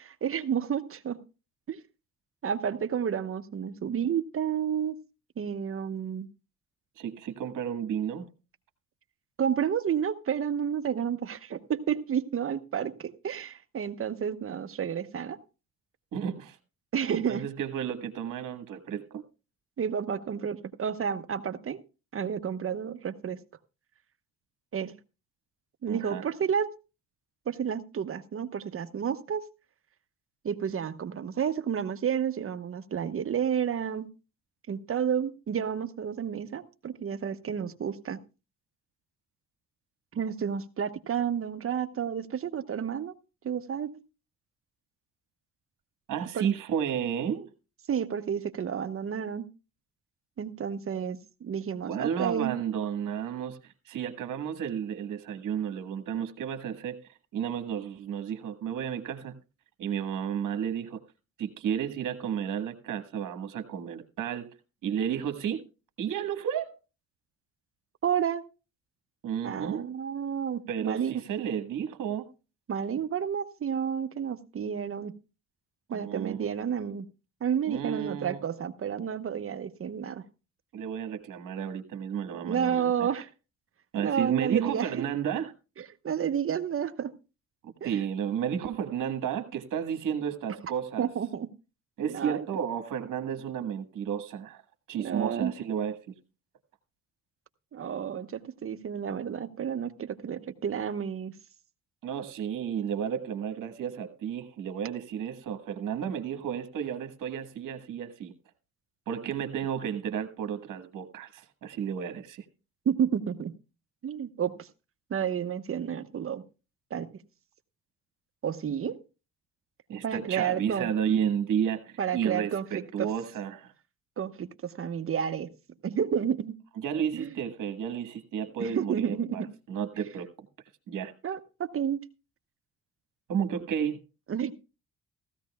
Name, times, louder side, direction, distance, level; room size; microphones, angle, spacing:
voice 1, 0.2-1.2 1.7-1.8 2.4-5.0 5.4-6.3 9.4-15.4 16.9-17.5 19.8-21.8 22.1-23.4 24.7-25.0 25.8-26.7 27.5-29.4 30.4-34.1 34.7-38.2 40.1-43.1 43.4-43.9 46.3-46.5 47.9-49.5 50.4-52.6 68.0-68.4 69.4-71.2 72.7-75.1 75.9-77.0 77.4-80.2 82.4-83.3 84.0-85.0 86.0-87.1 87.8-88.0 91.0-91.5 92.0-92.5 95.0-95.5 97.7-101.3 112.8-113.5 114.0-114.7 115.1-116.4 116.9-117.1 118.4-119.0 120.0-120.9 122.0-123.1 124.2-125.5 125.8-126.5 127.1-127.3 128.6-129.5 131.2-132.1 134.3-134.5, right 8 dB, 40° right, 1.0 m, -30 dB
voice 2, 7.0-8.3 16.1-16.6 17.1-19.2 25.9-26.3 46.1-47.5 51.8-57.0 57.3-59.4 59.8-61.0 61.4-64.5 64.8-65.6 66.0-66.8 69.2-69.9 70.7-72.3 75.9-76.5 77.7-78.4 80.7-83.1 83.9-85.5 87.6-91.1 92.0-94.6 94.9-96.0 102.0-108.3 109.1-112.4 119.9-123.7 126.8-130.3 130.9-131.1 133.3-134.0, right 8 dB, 65° right, 1.5 m, -32 dB
15.5 x 14.5 x 2.3 m
cardioid pair, 80°, 33 cm